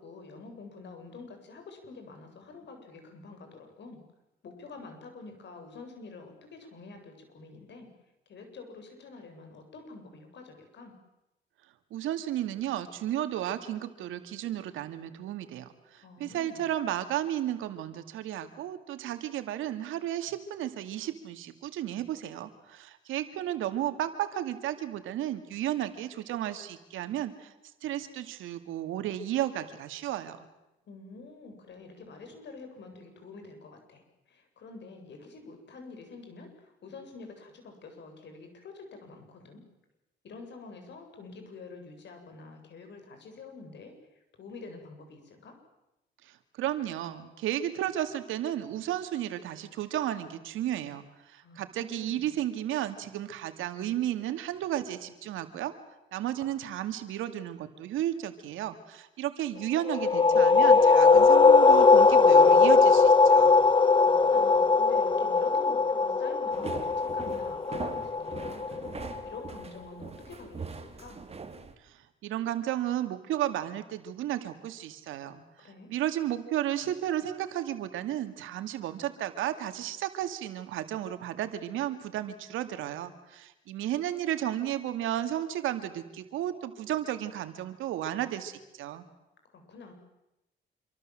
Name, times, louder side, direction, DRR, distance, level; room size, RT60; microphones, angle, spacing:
voice 1, 0.0-4.0 4.4-7.9 8.3-10.9 16.0-16.7 30.9-34.0 34.3-39.6 40.2-43.9 44.4-45.6 51.3-52.3 64.0-68.9 69.2-71.2 75.6-75.9 89.4-89.9, left 3 dB, 60° left, 5 dB, 7.5 m, -47 dB
voice 2, 11.9-27.5 27.8-30.4 46.2-55.7 56.1-63.6 71.8-89.1, right 12 dB, 90° right, 9 dB, 2.3 m, -33 dB
sound 1, 59.9-69.3, left 4 dB, 25° left, 0.8 m, -20 dB
sound 2, 66.5-71.7, right 4 dB, 30° right, 3.1 m, -41 dB
27.0 x 24.5 x 7.7 m, 0.95 s
cardioid pair, 90°, 20 cm